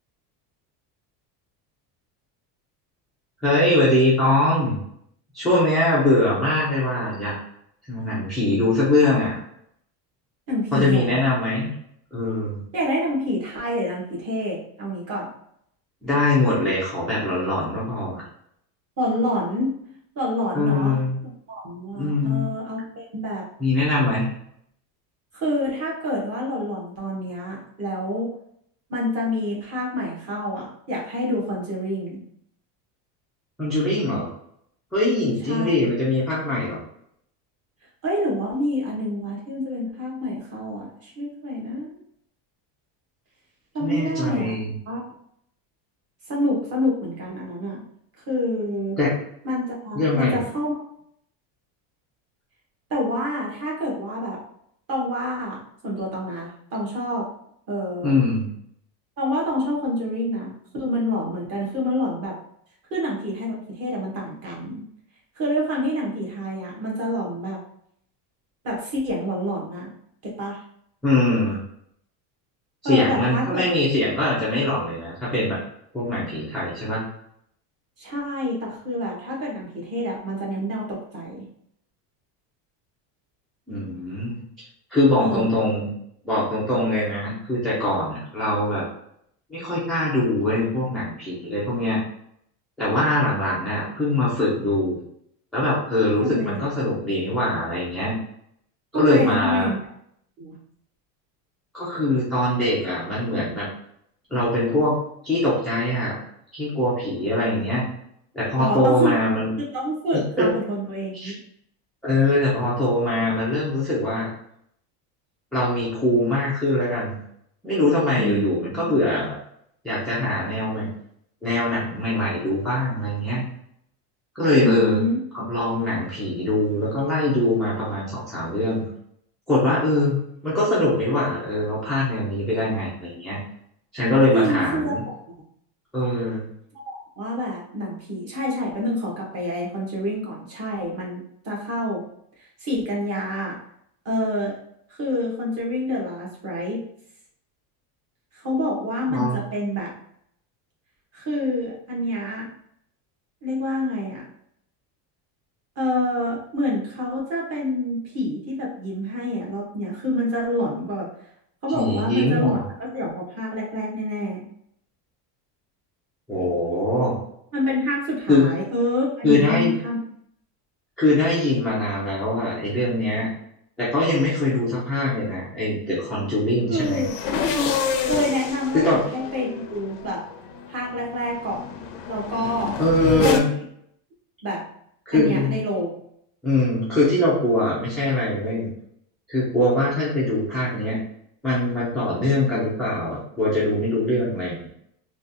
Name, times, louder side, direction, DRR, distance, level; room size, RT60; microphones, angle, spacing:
voice 1, 3.4-4.7 5.3-7.3 7.9-9.4 10.7-11.7 12.1-12.6 16.0-18.2 20.5-21.2 22.0-22.5 23.6-24.3 33.6-34.3 34.9-36.8 43.8-44.7 49.0-49.1 49.9-50.4 58.0-58.5 71.0-71.6 72.8-75.6 75.9-77.0 83.7-84.4 84.9-85.9 86.2-88.8 89.5-92.0 92.8-95.0 95.5-98.1 98.9-99.7 101.7-103.7 104.3-105.0 105.2-106.2 106.5-107.9 108.3-109.5 110.1-110.5 111.1-111.3 112.0-114.3 115.5-117.2 117.6-119.3 119.8-120.9 121.4-123.4 124.4-125.0 125.3-128.9 129.5-130.1 130.4-133.4 133.9-135.0 135.9-136.4 149.1-149.4 161.7-162.6 166.3-167.1 168.3-168.5 169.2-169.8 171.0-173.3 173.8-177.0 178.7-179.0 182.8-183.5 185.1-185.6 186.4-188.7 189.3-191.0 191.4-194.7, left 1 dB, ahead, -9 dB, 0.3 m, -22 dB
voice 2, 10.5-11.2 12.7-15.3 19.0-19.7 20.2-21.0 21.5-23.5 25.3-28.3 28.9-32.2 35.5-35.9 38.0-42.0 43.7-44.5 44.9-45.0 46.3-47.8 48.3-49.0 49.4-50.8 52.9-54.4 54.9-57.3 57.7-58.1 59.2-62.3 62.9-64.8 65.4-67.6 68.6-69.9 70.2-70.6 72.8-73.6 78.0-81.5 85.2-85.5 96.2-96.7 98.9-99.8 100.4-100.6 108.6-109.1 109.6-111.4 118.1-118.4 118.8-119.0 124.5-125.5 134.3-135.0 136.9-142.0 142.6-143.6 144.0-144.6 144.9-146.8 148.3-149.9 151.1-152.5 153.4-154.3 155.8-161.1 161.6-164.4 167.5-170.0 176.7-177.1 178.1-180.2 180.7-182.8 183.2-183.4 184.4-184.6 185.1-185.9, left 1 dB, 30° right, -3 dB, 1.1 m, -27 dB
sound 1, 176.7-183.4, left 7 dB, 90° left, 0.6 m, -28 dB
3.4 x 2.4 x 2.6 m, 0.69 s
cardioid pair, 150°, 48 cm